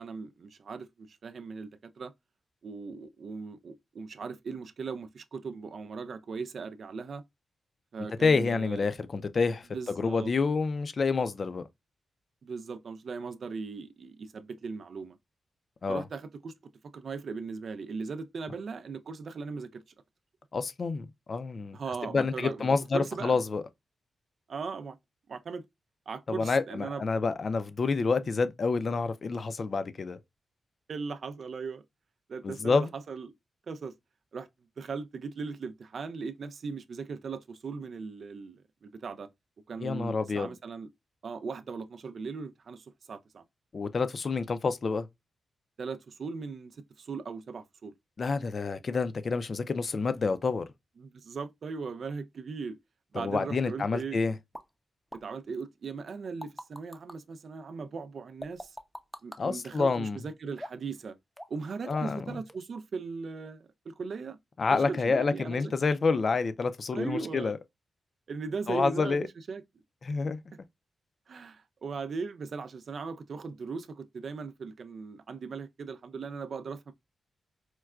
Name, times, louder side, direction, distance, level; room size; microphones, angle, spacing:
voice 1, 0.0-2.1 2.6-7.2 7.9-8.9 9.7-10.3 12.4-15.2 15.9-19.8 21.7-23.4 24.5-25.0 25.3-25.6 26.1-27.1 28.1-28.3 30.9-31.8 32.3-33.3 33.7-33.9 34.3-34.5 34.8-39.3 39.7-40.9 41.2-43.4 45.8-47.9 51.0-52.8 53.1-54.2 55.1-58.8 59.2-61.2 61.5-64.4 64.7-65.7 66.9-67.5 68.3-69.6 71.3-76.9, right 5 dB, 65° right, 0.4 m, -38 dB
voice 2, 8.2-11.6 15.8-16.0 20.5-21.8 22.1-23.6 26.3-30.2 32.4-32.9 39.8-40.5 43.7-45.1 48.2-50.7 53.1-54.3 59.4-60.2 61.9-62.4 64.6-67.6 68.7-69.3 70.0-70.4, left 4 dB, 50° left, 0.4 m, -28 dB
sound 1, 54.5-54.7 55.1-55.2 56.1-57.2 58.4-59.4 60.6-60.9 61.4-61.6 61.9-62.2 62.5-62.6, equal, 5° left, 0.5 m, -42 dB
4.5 x 2.2 x 2.3 m
cardioid pair, 70°, 0 cm